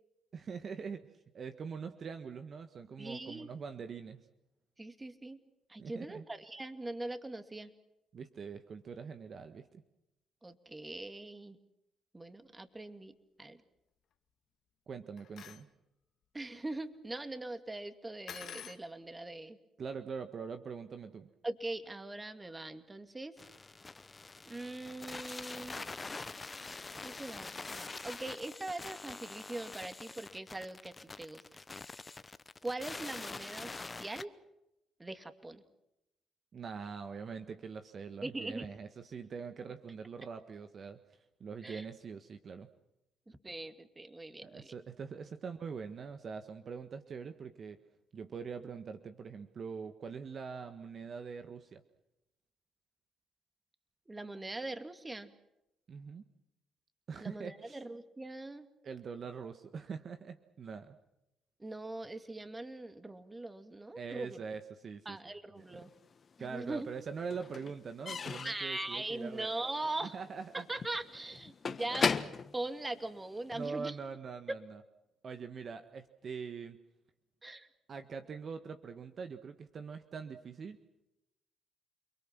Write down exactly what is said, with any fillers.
Es como unos triángulos, ¿no? Son como, como Sí, unos banderines. sí, sí, sí. Ay, yo no lo sabía, no, no la conocía. ¿Viste? Es cultura general, ¿viste? Ok, bueno, aprendí algo. Cuéntame, cuéntame. No, no, no, o sea, esto de, de, de la bandera de... Claro, claro, pero ahora pregúntame tú. Ok, ahora me va, entonces. mm, ¿qué será? ¿Qué será? Ok, esta va a ser facilísimo para ti porque es algo que a ti te gusta. ¿Cuál es la moneda oficial de Japón? Nah, obviamente que lo sé, los yenes. Eso sí tengo que responderlo rápido. O sea, los yenes sí o sí, claro. Sí, sí, sí, muy bien, muy bien. Esa esta- esa está muy buena. O sea, son preguntas chéveres porque yo podría preguntarte, por ejemplo, ¿cuál es la moneda de Rusia? La moneda de Rusia. Ujú. La moneda de Rusia. El dólar ruso. Nah. No, eh, se llaman rublos, ¿no? Rublo. Esa, esa, sí, sí, Ah, sí. el rublo. Claro, claro, pero esa no era la pregunta, ¿no? Solamente decía que Ay, era rápido. no. Ya ponla como una, por No, favor. no, no, no, no. Oye, mira, este, acá tengo otra pregunta. Yo creo que esta no es tan difícil.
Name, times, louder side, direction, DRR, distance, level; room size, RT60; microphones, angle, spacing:
voice 1, 0.3-4.2 5.8-6.2 8.1-9.8 14.9-15.7 19.8-21.3 36.5-41.0 41.4-42.7 44.4-47.8 48.1-51.8 55.9-56.2 57.1-57.8 58.8-61.0 63.9-65.2 65.6-65.8 66.4-69.7 70.0-70.7 73.5-74.8 75.2-76.8 77.9-80.8, right 5 dB, 50° right, 8 dB, 1.5 m, -43 dB
voice 2, 3.0-3.5 4.8-5.4 5.7-7.7 10.4-11.6 12.1-13.1 13.4-13.6 16.3-19.6 21.4-23.4 24.4-25.8 27.0-31.4 32.6-34.3 35.0-35.6 38.2-38.7 41.6-41.8 43.3-44.7 54.1-55.3 57.2-58.7 61.6-64.4 65.1-65.9 66.4-66.9 68.4-70.1 70.5-74.0 77.4-77.7, right 2 dB, 20° right, 9 dB, 2.5 m, -41 dB
sound 1, 15.2-15.6 18.3-18.8, left 9 dB, 60° left, 1.6 m, -46 dB
sound 2, 23.4-34.2, left 3 dB, 25° left, 1.0 m, -45 dB
Slam / Squeak / Wood, 65.8-66.6 66.9-73.7, left 5 dB, 45° left, 1.4 m, -38 dB
29.0 x 22.5 x 6.1 m, 0.88 s
hypercardioid pair, 50°, 0 cm